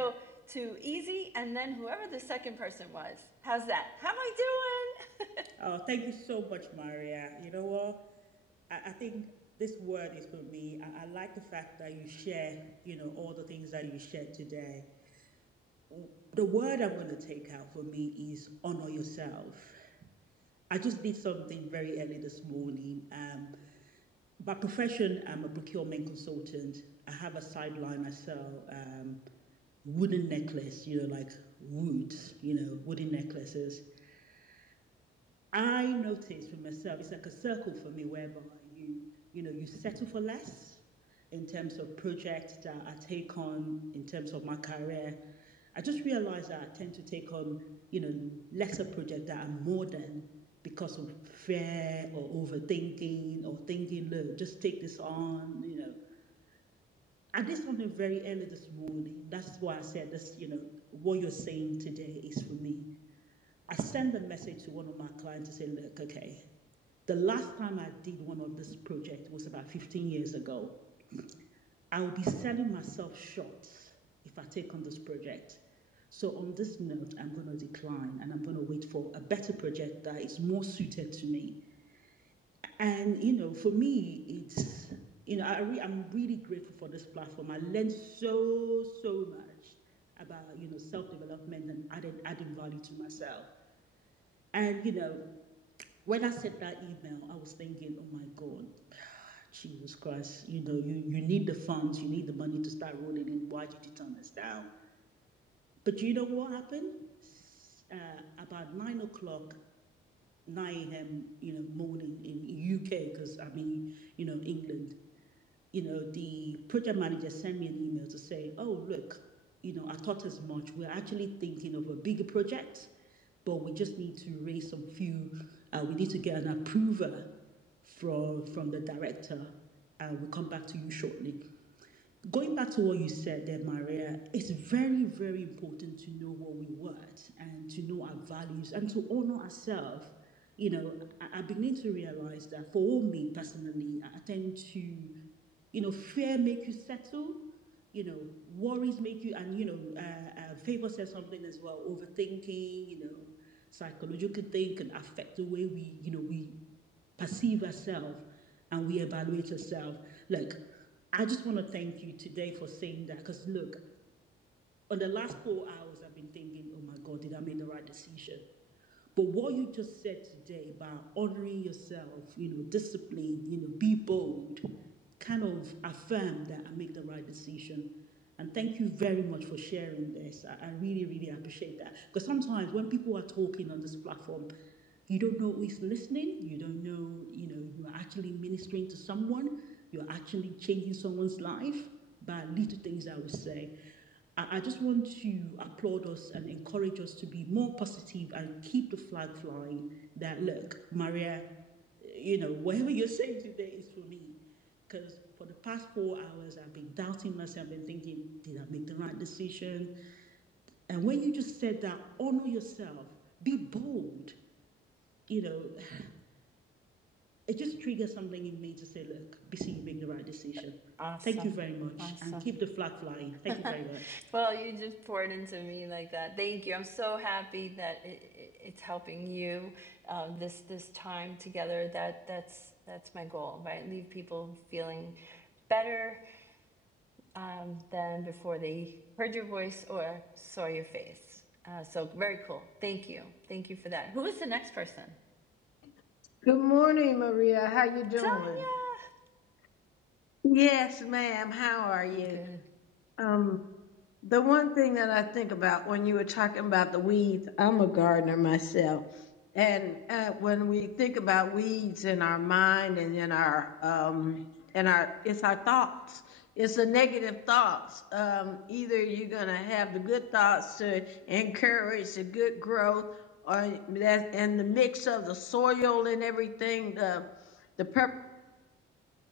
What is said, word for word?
go to easy, and then whoever the second person was. How's that? How am I doing? Oh, thank you so much, Maria. You know what? I, I think this word is for me. I, I like the fact that you share, you know, all the things that you shared today. The word I'm going to take out for me is honor yourself. I just did something very early this morning. Um, by profession, I'm a procurement consultant. I have a sideline. I sell um, wooden necklace, you know, like woods, you know, wooden necklaces. I noticed for myself, it's like a circle for me whereby you, you know, you settle for less in terms of projects that I take on, in terms of my career. I just realized that I tend to take on, you know, lesser projects that are more than because of fear or overthinking or thinking, look, just take this on, you know. I did something very early this morning. That's why I said this, you know, what you're saying today is for me. I sent a message to one of my clients to say, look, okay, the last time I did one of this project was about fifteen years ago. I will be selling myself short if I take on this project. So on this note, I'm going to decline and I'm going to wait for a better project that is more suited to me. And, you know, for me, it's, you know, I re I'm really grateful for this platform. I learned so, so much about, you know, self-development and adding, adding value to myself. And, you know, when I sent that email, I was thinking, oh my God, Jesus Christ, you know, you, you need the funds, you need the money to start rolling in. Why did you turn this down? But you know what happened? Uh, about nine o'clock, nine A M, you know, morning in U K, because I mean, you know, England, you know, the project manager sent me an email to say, oh, look, you know, I thought as much. We're actually thinking of a bigger project, but we just need to raise some few, uh, we need to get an approval from, from the director, and we'll come back to you shortly. Going back to what you said there, Maria, it's very, very important to know what we want and to know our values and to honor ourselves. You know, I, I begin to realize that for me personally, I tend to, you know, fear make you settle, you know, worries make you, and, you know, uh, uh, Favor said something as well, overthinking, you know, psychological thing can affect the way we, you know, we perceive ourselves and we evaluate ourselves. Look, I just want to thank you today for saying that, because look, on the last four hours, I've been thinking, oh my God, did I make the right decision? But what you just said today about honoring yourself, you know, discipline, you know, be bold, kind of affirm that I make the right decision. And thank you very much for sharing this. I, I really, really appreciate that. Because sometimes when people are talking on this platform, you don't know who is listening. You don't know, you know, you're actually ministering to someone. You're actually changing someone's life by little things I would say. I, I just want to applaud us and encourage us to be more positive and keep the flag flying that, look, Maria, you know, whatever you're saying today is for me. Because for the past four hours, I've been doubting myself and thinking, did I make the right decision? And when you just said that, honor yourself, be bold, you know, it just triggers something in me to say, look, B C, you make the right decision. Awesome. Thank you very much. Awesome. And keep the flag flying. Thank you very much. Well, you just poured into me like that. Thank you. I'm so happy that it, it, it's helping you um, this this time together. That that's that's my goal, right? Leave people feeling better um, than before they heard your voice or saw your face. Uh, so very cool. Thank you. Thank you for that. Who is the next person? Good morning, Maria. How you doing? Tanya. Yes, ma'am. How are you? Good. Um, the one thing that I think about when you were talking about the weeds, I'm a gardener myself. And uh, when we think about weeds in our mind and in our, um, in our, it's our thoughts. It's the negative thoughts. Um, either you're going to have the good thoughts to encourage the good growth, or that, and the mix of the soil and everything, the the purpose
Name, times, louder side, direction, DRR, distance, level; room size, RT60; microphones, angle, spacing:
voice 1, 0.0-5.5 221.0-221.6 222.0-222.4 223.5-236.5 237.3-245.2 248.2-249.1 252.1-252.6, right 2 dB, 10° right, 11 dB, 0.7 m, -38 dB
voice 2, 5.6-7.9 8.7-9.2 9.6-12.5 12.8-14.8 15.9-19.9 20.7-23.5 24.4-26.8 27.1-29.2 29.8-34.7 35.5-39.0 39.3-40.8 41.3-45.1 45.4-47.6 47.9-50.2 50.6-55.9 57.3-62.8 63.7-66.4 67.1-70.7 71.1-71.3 71.9-73.9 74.4-75.6 76.1-81.5 82.8-85.0 85.3-89.7 90.2-93.4 94.5-95.2 96.1-104.6 105.9-106.9 107.2-109.4 110.5-114.9 115.7-119.2 119.6-122.9 123.5-127.2 127.8-129.5 130.0-131.3 131.8-140.1 140.6-140.9 141.2-145.1 145.7-147.3 147.9-153.3 153.7-156.5 157.2-158.2 158.7-160.5 160.7-160.9 161.1-163.7 164.9-168.4 168.9-174.5 175.2-177.8 178.4-184.6 185.1-189.5 189.9-191.9 192.3-199.9 200.2-200.6 200.9-201.4 202.0-204.3 204.9-210.4 210.9-213.1 213.4-214.2 215.3-216.1 217.5-220.7 221.2-224.2, right 5 dB, 45° right, 8 dB, 1.1 m, -37 dB
voice 3, 246.4-248.5 250.4-252.4 253.2-253.6 254.2-259.0 259.5-264.4 264.7-273.0 273.4-277.3 277.8-278.1, left 10 dB, 85° left, 14 dB, 0.6 m, -28 dB
15.5 x 6.5 x 5.2 m, 1.2 s
cardioid pair, 90°, 20 cm